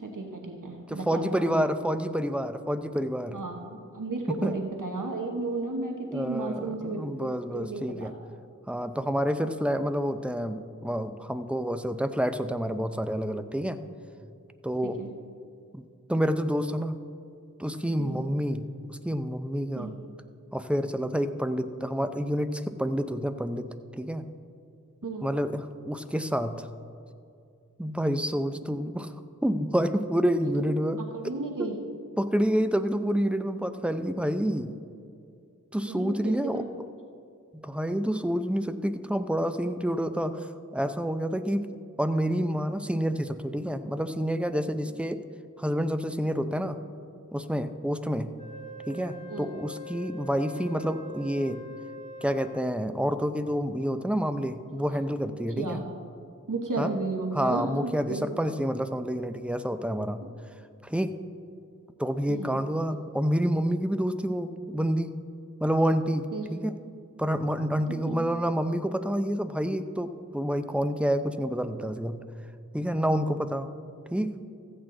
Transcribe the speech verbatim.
ठीक है, ठीक है, जो फौजी बताता हूँ। परिवार फौजी परिवार फौजी परिवार। हाँ, मेरे को खुद नहीं पता यार, एक नो ना, मैं अ, कितनी मासूम सी, मेरे को बस खुद बस नहीं ठीक है। पता। हाँ तो हमारे फिर फ्लैट मतलब होते हैं, वो- हमको वैसे होते हैं, फ्लैट्स होते हैं हमारे बहुत सारे अलग अलग, ठीक है। तो ठीक है। तो मेरा जो दोस्त था ना, तो उसकी हम्म। मम्मी उसकी मम्मी का हम्म। अफेयर चला था एक पंडित, हमारे यूनिट्स के पंडित होते हैं, पंडित, ठीक है, हम्म। मतलब उसके साथ। भाई सोच तू। भाई पूरे फिर यूनिट में पकड़ी नहीं गई? पकड़ी गई, तभी तो पूरी यूनिट में बात फैल गई भाई। तू सोच नहीं, रही है? इसके बाद? भाई तू सोच नहीं सकती कितना बड़ा सीन क्रिएट होता। ऐसा हो गया था कि, और मेरी माँ ना सीनियर थी सबसे, ठीक है, मतलब सीनियर क्या, जैसे जिसके हस्बैंड सबसे सीनियर होते हैं ना उसमें पोस्ट में, ठीक है। तो हम्म। उसकी वाइफ ही मतलब ये क्या कहते हैं, औरतों के जो ये होते हैं ना मामले, वो हैंडल करती है, ठीक मुखिया। है। मुखिया हाँ थी मेरी मम्मी, है हाँ, ना? मुखिया थी, सरपंच थी, मतलब समझ लो यूनिट की, ऐसा होता है हमारा, ठीक। तो अभी ये हम्म। कांड हुआ, और मेरी मम्मी की भी दोस्त थी वो बंदी, मतलब वो आंटी, हम्म। ठीक है। पर म- आंटी को हम्म। मतलब ना मम्मी को पता ये सब भाई, एक तो भाई कौन क्या है कुछ नहीं पता लगता आजकल, ठीक है, ना उनको पता, ठीक।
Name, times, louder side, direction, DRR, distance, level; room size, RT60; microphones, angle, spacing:
voice 1, 0.0-1.7 3.3-8.1 14.8-15.1 18.0-18.2 19.8-19.9 25.0-25.3 31.0-31.8 35.8-36.7 49.3-49.5 54.9-55.0 55.6-55.8 56.5-58.3 62.3-62.6 66.3-66.5 68.0-68.3, right 3 dB, 80° right, 2 dB, 1.0 m, -34 dB
voice 2, 0.9-3.4 4.3-4.5 6.1-8.1 8.7-13.8 14.6-15.0 15.7-15.8 16.1-17.0 17.6-20.0 20.5-23.7 24.0-24.3 25.2-26.7 27.8-29.1 29.4-31.0 31.6-31.7 32.2-34.8 35.7-36.7 37.5-41.7 42.0-45.2 45.6-46.8 47.3-48.3 48.9-51.6 52.2-55.8 56.8-56.9 57.3-60.2 60.8-61.2 62.0-65.2 65.6-66.7 67.2-72.2 72.7-73.7 74.1-74.4, equal, 5° right, 9 dB, 0.5 m, -28 dB
Wind instrument woodwind instrument, 48.4-52.7, equal, 15° left, 3.1 m, -43 dB
14.5 x 8.4 x 3.8 m, 2.4 s
wide cardioid pair, 45°, 31 cm